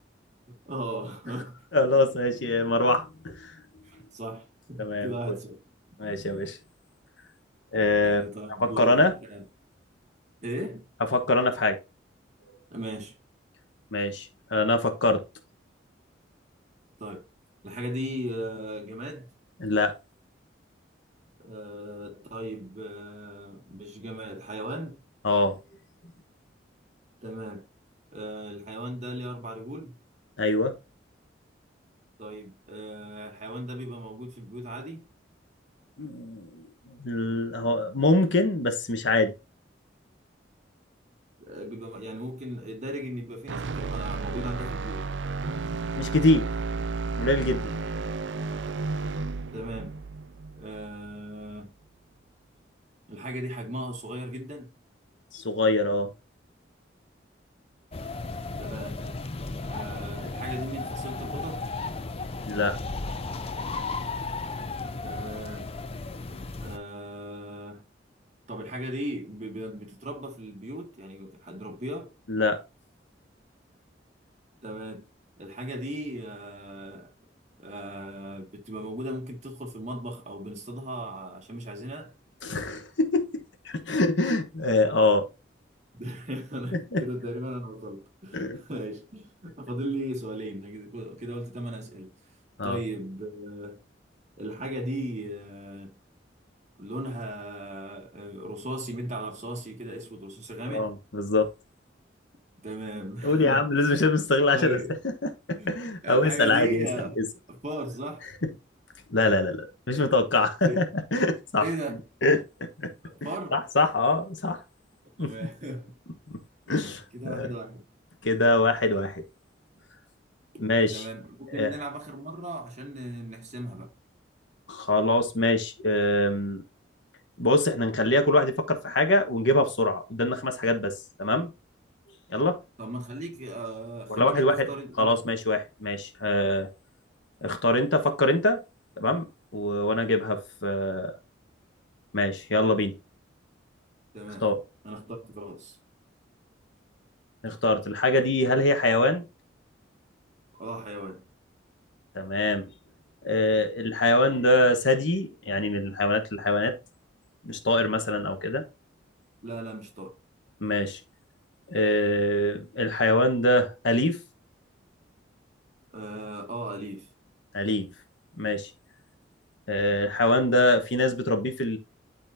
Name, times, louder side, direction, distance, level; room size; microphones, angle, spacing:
voice 1, 0.7-1.6 3.8-5.6 8.0-9.5 10.4-10.9 12.7-13.1 17.0-17.2 17.6-19.3 21.4-25.0 27.2-27.6 28.1-30.0 32.2-35.0 41.4-45.1 49.5-50.0 50.6-51.7 53.1-54.7 58.6-59.0 59.7-61.6 65.0-65.7 66.6-67.8 68.5-72.1 74.6-75.1 75.4-77.1 77.6-82.1 85.9-92.1 92.6-93.8 94.4-96.0 96.8-100.9 102.6-103.8 104.5-105.0 105.5-105.7 106.0-107.2 107.5-108.3 110.7-110.9 111.6-112.0 113.0-113.6 115.2-115.9 116.7-116.8 117.1-117.8 120.5-120.6 120.9-123.9 132.8-135.1 144.1-144.5 144.8-145.8 150.5-151.3 159.4-160.1 165.9-167.1, right 1 dB, 40° right, 2.0 m, -37 dB
voice 2, 1.7-3.5 4.8-5.1 6.0-6.6 7.7-8.2 8.6-9.1 11.1-11.8 13.9-15.2 19.6-19.9 25.2-25.6 30.4-30.7 36.0-39.3 45.9-46.5 47.2-47.7 55.3-56.1 62.5-62.8 72.3-72.6 82.4-85.3 86.9-87.0 88.3-88.6 92.6-92.8 100.7-101.5 103.2-104.8 105.5-106.9 107.2-107.3 109.1-110.8 111.1-111.6 112.2-112.9 113.5-114.6 115.2-115.3 116.3-116.4 116.7-117.0 117.2-117.5 118.2-119.2 120.6-121.1 121.5-121.7 124.7-126.6 127.4-130.9 131.2-131.5 132.3-132.6 134.1-134.7 135.0-136.7 137.4-138.6 139.0-139.2 139.5-141.1 142.1-143.0 144.4-144.6 147.4-149.2 152.1-152.7 153.2-156.7 157.4-158.6 160.6-161.0 161.7-164.2 167.5-167.9 168.4-168.7 169.7-171.8, left 2 dB, 80° left, 1.2 m, -24 dB
sound 1, 43.5-51.6, right 4 dB, 75° right, 0.5 m, -33 dB
Wind Howling thru window crack, 57.9-66.8, left 3 dB, 30° left, 0.6 m, -34 dB
12.5 x 4.2 x 2.7 m
head